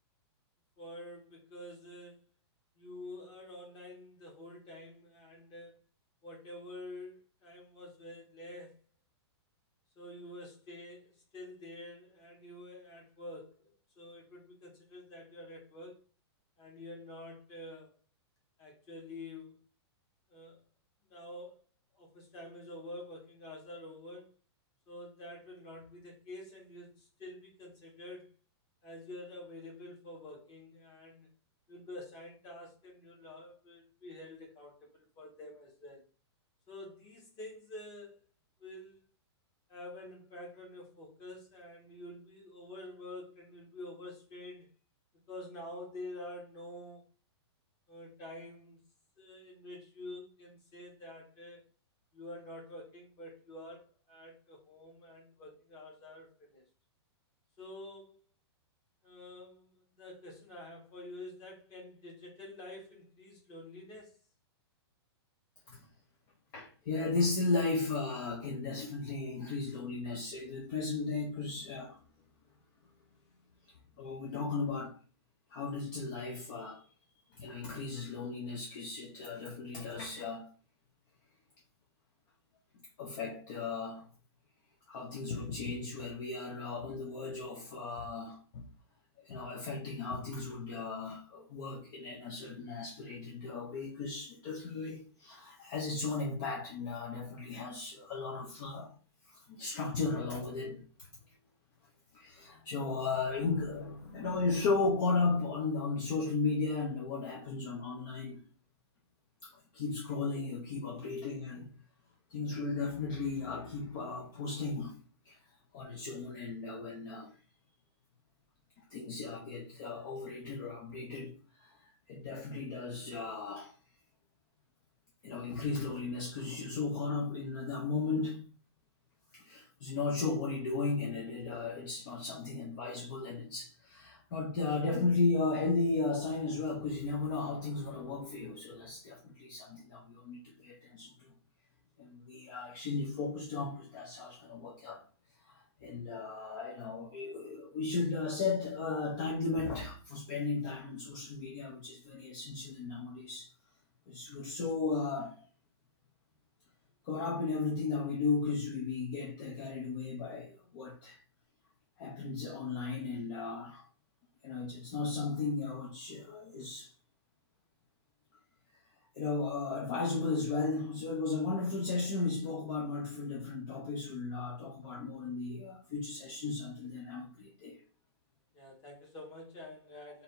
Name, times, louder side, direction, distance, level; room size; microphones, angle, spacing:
voice 1, 0.8-2.2 2.8-5.7 6.2-8.7 10.0-16.0 16.6-17.9 18.6-19.6 20.3-20.6 21.0-21.6 21.9-24.3 24.9-28.3 28.8-31.3 31.7-36.0 36.7-38.3 38.6-39.0 39.7-44.7 45.3-47.0 47.9-48.8 49.2-51.6 52.1-56.6 57.6-58.2 59.0-64.2 178.5-180.2, left 1 dB, 30° left, 1.8 m, -48 dB
voice 2, 66.5-72.0 74.0-75.0 75.5-76.8 77.3-80.5 83.0-84.1 84.9-88.7 89.2-98.9 99.3-100.8 102.1-108.4 109.4-111.7 112.3-115.0 115.2-115.4 115.7-117.3 118.9-123.7 125.2-128.4 129.3-141.3 142.0-145.0 145.4-153.5 154.1-155.4 157.0-161.2 162.0-163.8 164.4-166.9 169.2-177.8, left 4 dB, 45° left, 0.9 m, -35 dB
3.3 x 2.8 x 4.2 m
hypercardioid pair, 150°, 14 cm